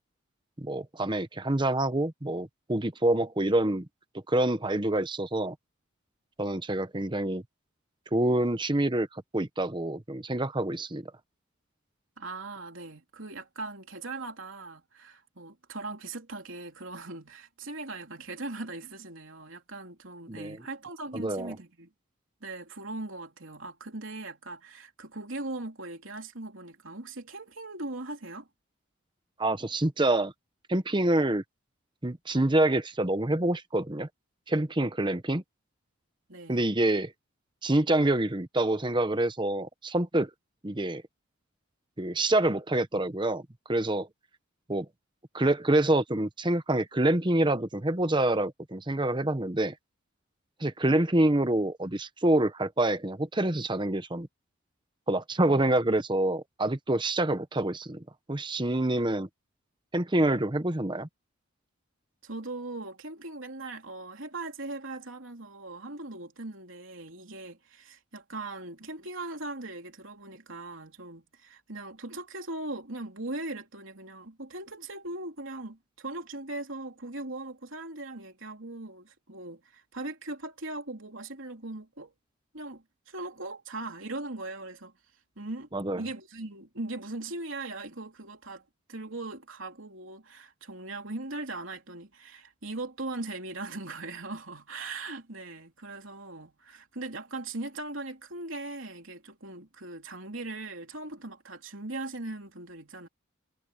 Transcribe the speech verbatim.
뭐 밤에 이렇게 한잔하고 뭐 고기 구워 먹고 이런 또 그런 바이브가 있어서 저는 제가 굉장히 좋은 취미를 갖고 있다고 좀 생각하고 있습니다. 아, 네. 그 약간 계절마다 어, 저랑 비슷하게 그런 취미가 약간 계절마다 있으시네요. 약간 좀, 네, 네, 활동적인 취미 맞아요. 되게, 네, 부러운 것 같아요. 아, 근데 약간 그 고기 구워 먹고 얘기하신 거 보니까 혹시 캠핑도 하세요? 아, 저 진짜 캠핑을 진- 진지하게 진짜 너무 해보고 싶거든요. 캠핑, 글램핑. 근데 네. 이게 진입장벽이 좀 있다고 생각을 해서 선뜻 이게 그 시작을 못 하겠더라고요. 그래서 뭐 그래, 그래서 좀 생각한 게 글램핑이라도 좀 해보자라고 좀 생각을 해봤는데 사실 글램핑으로 어디 숙소를 갈 바에 그냥 호텔에서 자는 게 전 더 낫다고 생각을 해서 아직도 시작을 못 하고 있습니다. 혹시 지니님은 캠핑을 좀 해보셨나요? 저도 캠핑 맨날 어, 해봐야지 해봐야지 하면서 한 번도 못 했는데 이게 약간 캠핑하는 사람들 얘기 들어보니까 좀 그냥 도착해서 그냥 뭐 해? 이랬더니 그냥 뭐 텐트 치고 그냥 저녁 준비해서 고기 구워 먹고 사람들이랑 얘기하고 뭐 바베큐 파티하고 뭐 마시멜로 구워 먹고 그냥 술 먹고 자 이러는 거예요. 그래서 음 이게 맞아요. 무슨 이게 무슨 취미야? 야 이거 그거 다 들고 가고 뭐 정리하고 힘들지 않아 했더니 이것 또한 재미라는 거예요. 네, 그래서 근데 약간 진입장벽이 큰 게 이게 조금 그 장비를 처음부터 막 다 준비하시는 분들 있잖아요.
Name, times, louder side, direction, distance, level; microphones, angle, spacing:
voice 1, 0.6-3.9 4.3-5.5 6.4-7.4 8.1-11.1 20.3-20.6 21.1-21.5 29.4-30.3 30.7-31.4 32.0-34.1 34.5-35.4 36.5-37.1 37.6-40.3 40.6-41.0 42.0-43.4 43.7-44.1 44.7-44.9 45.3-49.7 50.6-54.3 55.1-58.0 58.3-59.3 59.9-61.1 85.7-86.0, right 1 dB, 20° right, 1.0 m, -26 dB
voice 2, 12.2-21.9 22.4-28.5 36.3-36.7 62.2-82.1 82.5-84.9 85.4-85.7 86.0-88.6 88.9-103.1, right 2 dB, 65° right, 3.6 m, -39 dB
head